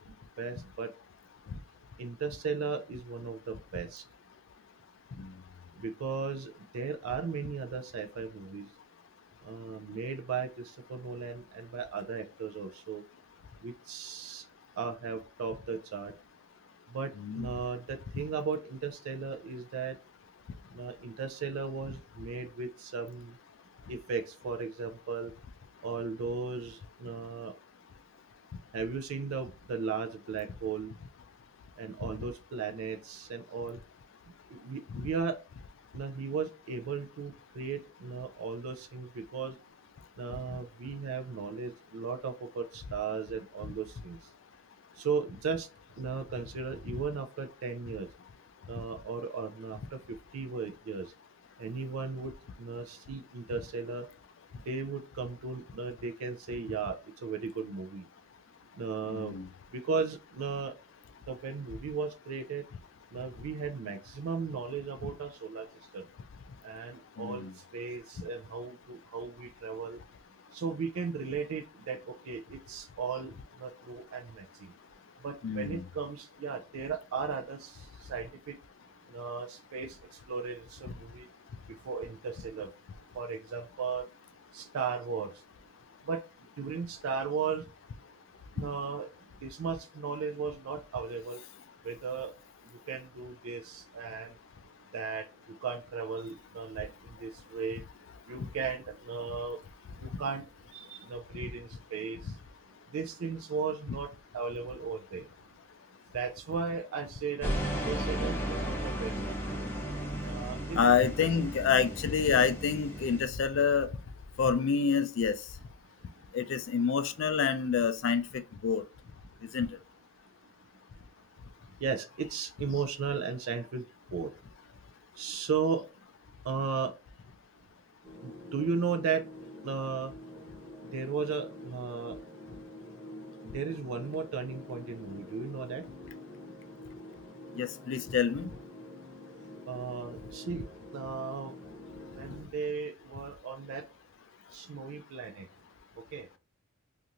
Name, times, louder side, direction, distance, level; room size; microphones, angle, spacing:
voice 1, 0.4-0.9 2.0-4.0 5.8-8.7 9.4-13.0 13.6-14.4 14.8-16.1 16.9-20.0 20.7-23.3 23.9-25.3 25.8-27.5 28.7-30.9 31.8-33.8 34.5-35.4 35.9-39.5 40.2-44.2 45.0-45.7 46.0-48.1 48.7-50.0 50.3-51.1 51.6-52.3 52.6-54.1 54.7-58.1 58.8-59.3 59.7-60.7 61.3-62.6 63.1-65.7 65.9-66.1 66.6-67.5 67.7-70.0 70.5-73.3 73.6-74.4 75.2-78.6 79.1-80.0 80.3-81.3 81.8-82.7 83.1-84.0 84.5-85.3 86.0-86.2 86.6-87.7 88.6-89.1 89.4-91.4 91.8-92.3 92.9-94.3 94.9-95.3 95.6-97.8 98.3-99.6 100.0-100.4 100.7-102.3 102.9-104.1 104.3-105.3 106.1-109.4 110.3-110.8 111.2-111.3 121.8-123.8 124.1-124.3 125.2-125.8 126.4-126.9 128.2-129.2 129.6-130.1 130.9-132.2 133.5-135.8 139.7-140.6 140.9-141.5 142.2-143.8 144.5-145.5 146.1-146.3, right 5 dB, 90° right, 0.4 m, -36 dB
voice 2, 17.2-17.5 34.9-35.0 59.1-59.5 65.0-65.1 67.2-67.5 75.4-75.8 98.4-98.5 101.4-101.5 102.2-102.3 110.7-113.9 114.4-115.4 116.3-118.8 119.5-119.7 137.5-138.5, left 6 dB, 65° left, 0.3 m, -28 dB
sound 1, 107.4-113.3, right 1 dB, 10° left, 0.5 m, -35 dB
sound 2, 128.0-142.4, left 1 dB, 10° right, 1.0 m, -47 dB
2.6 x 2.4 x 2.8 m
head